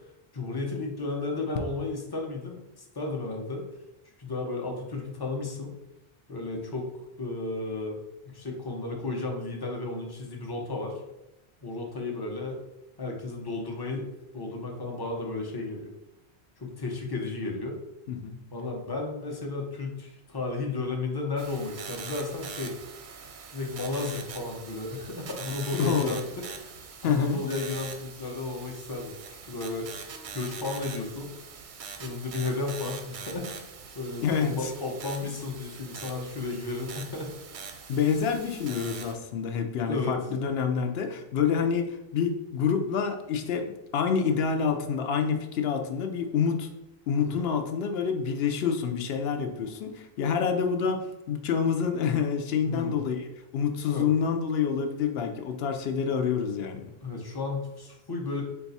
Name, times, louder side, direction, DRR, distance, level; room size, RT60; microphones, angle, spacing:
voice 1, 0.3-3.6 4.2-5.7 6.3-6.9 7.2-8.0 8.3-11.0 11.6-12.6 13.0-14.1 14.3-15.9 16.6-17.8 18.5-22.7 23.5-26.2 26.6-26.7 27.0-29.9 30.3-31.3 32.0-33.5 33.9-37.3 39.9-40.2 47.1-47.4 52.6-53.0 53.9-54.1 57.0-58.4, left 3 dB, 25° left, 1 dB, 0.6 m, -33 dB
voice 2, 18.1-18.4 25.7-26.1 27.0-27.4 34.2-34.7 35.2-35.3 37.9-46.7 47.1-53.3 53.5-56.9, left 6 dB, 70° left, 5 dB, 0.8 m, -27 dB
sound 1, 21.4-39.1, right 6 dB, 60° right, 0.6 m, -43 dB
3.8 x 2.3 x 4.0 m, 0.91 s
omnidirectional pair, 1.1 m